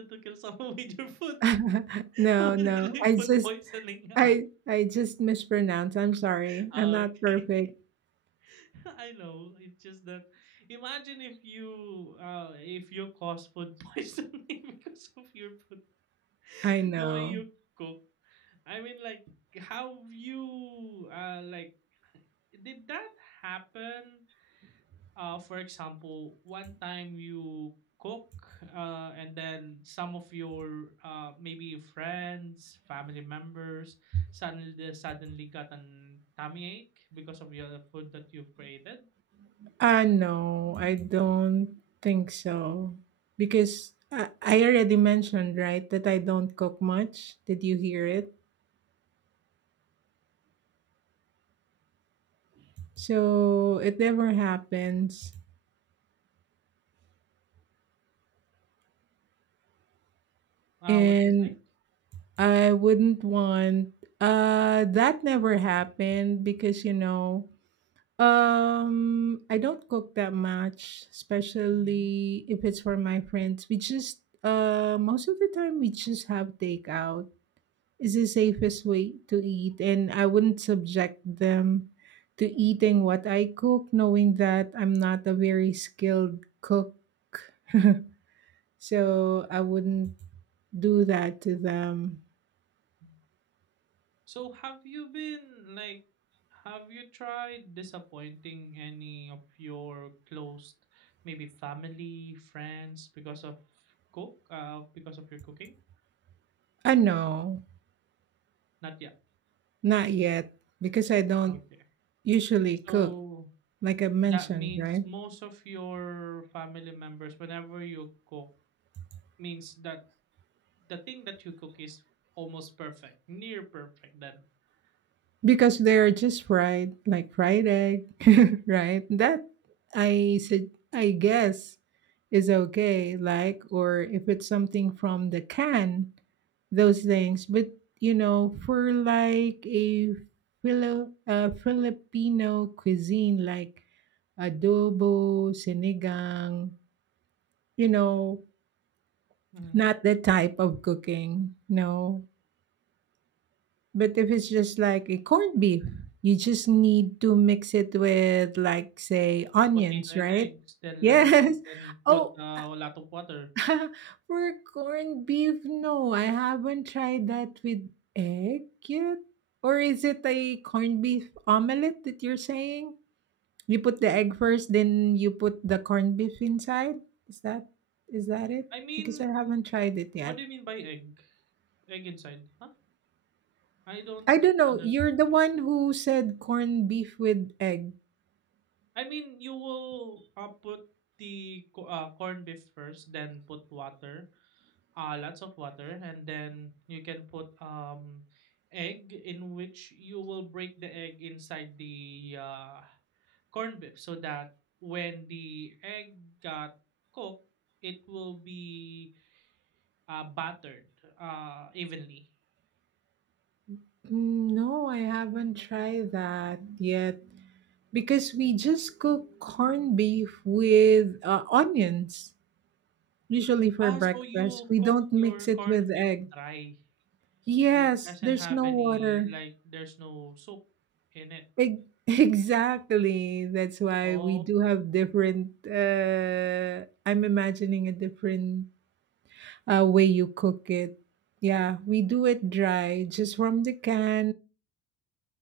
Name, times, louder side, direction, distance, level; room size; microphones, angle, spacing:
voice 1, 0.0-1.4 2.1-4.3 6.4-7.7 8.4-15.5 16.4-17.5 17.8-17.9 18.2-19.2 19.5-21.7 22.0-22.1 22.5-24.8 25.2-39.0 60.8-61.5 71.7-72.1 93.0-93.1 94.3-96.0 96.5-103.6 104.1-105.7 108.8-109.1 111.5-111.6 112.9-113.5 114.2-118.5 119.4-120.0 120.9-122.0 122.4-124.4 149.5-149.8 159.9-163.5 178.7-179.3 180.2-181.3 181.9-182.7 183.9-184.3 184.7-184.9 188.9-190.8 191.2-203.0 203.3-204.5 204.8-206.8 207.1-207.4 207.8-209.5 210.1-212.2 223.8-224.9 225.2-226.8 227.7-230.6 231.1-231.4 234.0-234.4, right 7 dB, 80° right, 0.9 m, -41 dB
voice 2, 1.4-3.4 4.2-7.7 16.6-17.4 39.8-41.7 42.0-43.0 43.4-48.3 53.0-55.3 60.9-61.5 62.4-63.9 64.2-67.5 68.2-74.1 74.4-77.2 78.0-81.8 82.4-86.9 87.3-88.1 88.8-90.1 90.7-92.2 106.8-107.6 109.8-110.5 110.8-111.6 112.2-113.1 113.8-115.0 125.4-129.4 129.9-130.7 130.9-131.7 132.3-136.1 136.7-137.7 138.0-140.2 140.6-143.7 144.4-146.7 147.8-148.4 149.7-152.2 153.9-155.9 156.2-160.5 161.0-162.3 163.6-167.9 168.2-169.2 169.6-172.9 173.7-177.0 177.4-177.6 178.1-178.6 179.0-180.3 184.3-187.9 213.7-217.2 217.9-222.3 223.3-226.3 227.5-229.3 231.6-231.8 232.1-238.6 239.4-240.9 241.4-244.3, right 10 dB, 30° right, 0.4 m, -25 dB
5.4 x 4.1 x 2.3 m
hypercardioid pair, 65°, 41 cm